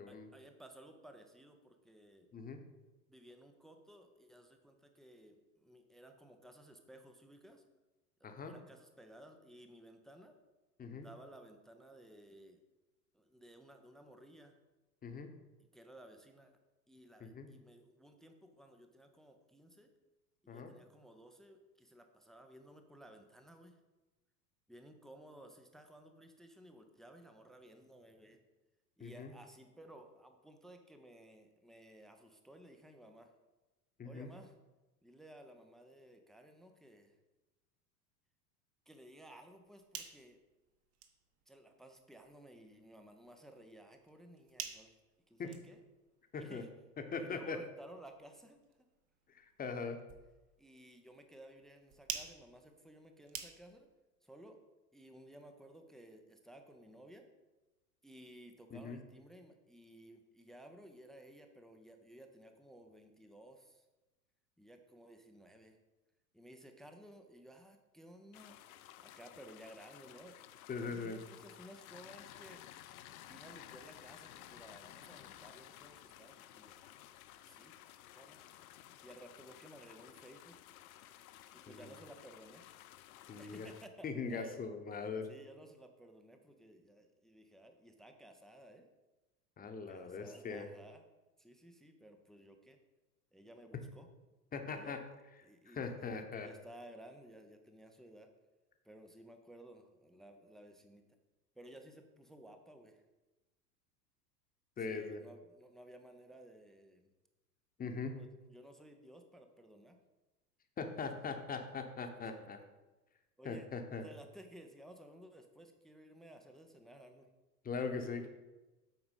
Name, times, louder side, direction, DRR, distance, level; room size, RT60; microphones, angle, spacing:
voice 1, 0.1-2.3 3.1-7.6 8.2-10.4 10.9-12.6 13.1-14.5 15.7-16.5 16.9-19.9 20.4-23.8 24.7-28.4 29.0-33.3 34.0-34.6 35.0-37.2 38.9-40.4 41.5-45.0 45.3-45.8 46.3-46.7 47.2-48.6 50.6-53.9 54.2-54.6 54.9-57.2 58.0-63.8 64.6-65.8 66.3-68.6 69.0-70.4 70.7-72.6 73.3-77.2 77.4-77.8 78.1-78.4 79.0-80.7 81.5-82.7 83.3-84.6 85.3-88.9 89.9-91.0 91.4-92.8 93.3-94.1 94.7-95.0 95.4-98.3 98.8-101.0 101.6-103.0 104.8-107.1 108.2-110.0 112.2-112.6 113.4-113.7 114.0-117.3, right 1 dB, ahead, 6 dB, 0.4 m, -56 dB
voice 2, 2.3-2.6 8.2-8.5 10.8-11.1 15.0-15.3 17.2-17.5 20.5-20.7 29.0-29.3 34.0-34.3 45.4-45.6 46.3-46.6 47.0-47.6 49.3-50.0 58.7-59.0 70.7-71.2 81.7-81.9 83.3-83.7 84.0-85.3 89.6-90.7 93.7-93.8 94.5-95.0 95.7-96.5 104.8-105.2 107.8-108.2 110.8-112.6 113.4-114.0 117.6-118.3, left 4 dB, 20° left, 6 dB, 0.9 m, -41 dB
sound 1, 39.5-54.0, right 8 dB, 55° right, 1.3 m, -52 dB
sound 2, 68.3-83.9, left 13 dB, 60° left, 0.6 m, -55 dB
8.3 x 4.8 x 5.4 m, 1.1 s
figure-of-eight pair, 90°, 49 cm